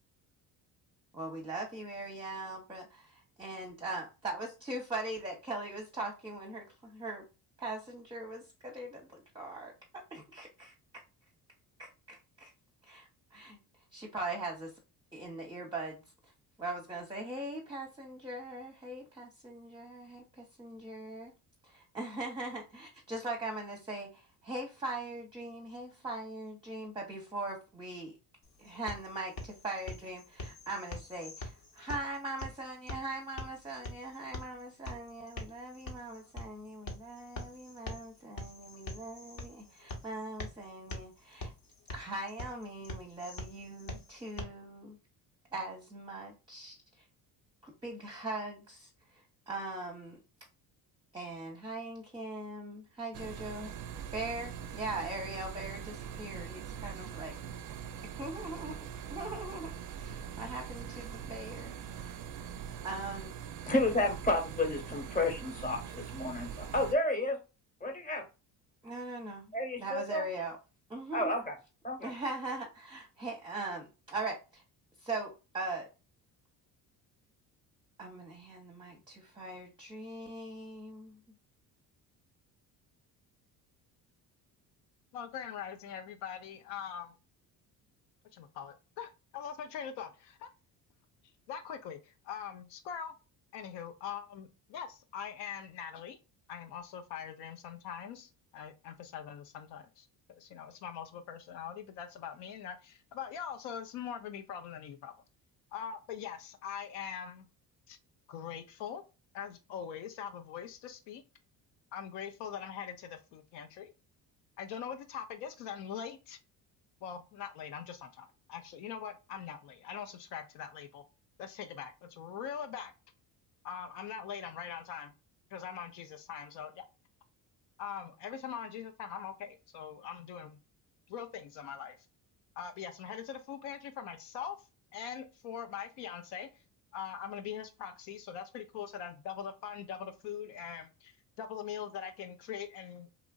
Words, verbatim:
Well, we love you, Ariel. But- And uh, that was too funny that Kelly was talking when her her passenger was getting in the car. She probably has this in the earbuds. Well, I was going to say, hey, passenger, hey, passenger, hey, passenger. Just like I'm going to say, hey, Fire Dream, hey, Fire Dream. But before we hand the mic to Fire Dream, I'm going to say, hi, Mama Sonia, hi, Mama Sonia, hi, Mama Sonia. We love you, Mama Sonia, we love you, Mama Sonia, we love you, Mama Sonia. Hi, Elmi, we love you too, as much. Big hugs. Um, and hi, and Kim. Hi, Jojo. Bear? Yeah, Ariel Bear disappeared. He's kind of like, what happened to the bear? Um, he was having problems with his compression socks this morning. So, oh, there he is. Where'd he go? No, no, no. That was Ariel. Mm-hmm. Oh, okay. Okay. Hey, um, all right. So, uh, I'm going to hand the mic to Fire Dream. Well, Grand Rising, everybody. Um, whatchamacallit? I lost my train of thought. That quickly. Um, squirrel. Anywho, um, yes, I am Natalie. I am also Fire Dream sometimes. I emphasize on the sometimes because, you know, it's my multiple personality, but that's about me and not about y'all. So it's more of a me problem than a you problem. Uh, but yes, I am grateful, as always, to have a voice to speak. I'm grateful that I'm headed to the food pantry. I don't know what the topic is because I'm late. Well, not late. I'm just on time. Actually, you know what? I'm not late. I don't subscribe to that label. Let's take it back. Let's reel it back. Um, I'm not late. I'm right on time because I'm on Jesus time. So yeah. Um, every time I'm on Jesus time, I'm okay. So I'm doing real things in my life. Uh, but yes, I'm headed to the food pantry for myself and for my fiance. Uh, I'm going to be his proxy. So that's pretty cool. So that's double the fun, double the food, and double the meals that I can create and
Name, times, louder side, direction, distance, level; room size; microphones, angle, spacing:
voice 1, 1.1-7.2 7.6-10.7 11.8-12.5 12.8-13.6 13.9-14.7 15.1-16.3 16.6-21.3 21.6-28.2 28.6-41.5 41.9-45.0 45.5-47.0 47.6-50.2 51.1-53.7 54.1-57.3 58.0-58.8 59.1-59.7 60.0-62.2 62.8-63.3 63.6-63.7 68.8-69.5 69.8-70.6 70.9-71.3 72.0-74.6 75.0-75.9 78.0-81.2, right 2 dB, 10° right, 0.7 m, -41 dB
sound 1, 28.4-44.4, left 2 dB, 50° left, 0.9 m, -45 dB
sound 2, 53.1-66.9, right 8 dB, 45° right, 0.4 m, -43 dB
voice 2, 63.7-67.4 67.8-68.2 69.5-70.2 71.1-71.5 71.8-72.1, left 2 dB, 20° left, 1.0 m, -31 dB
voice 3, 85.1-87.1 88.3-90.5 91.5-93.1 93.5-96.2 96.5-100.1 100.4-105.1 105.7-107.5 107.9-108.0 108.3-109.0 109.3-111.2 111.9-113.9 114.6-116.4 117.0-121.0 121.4-122.9 123.6-125.1 125.5-126.8 127.8-130.6 131.1-132.0 132.6-134.6 134.9-136.6 136.9-143.1, left 8 dB, 75° left, 0.6 m, -42 dB
3.0 x 2.4 x 2.3 m
supercardioid pair, 80°, 43 cm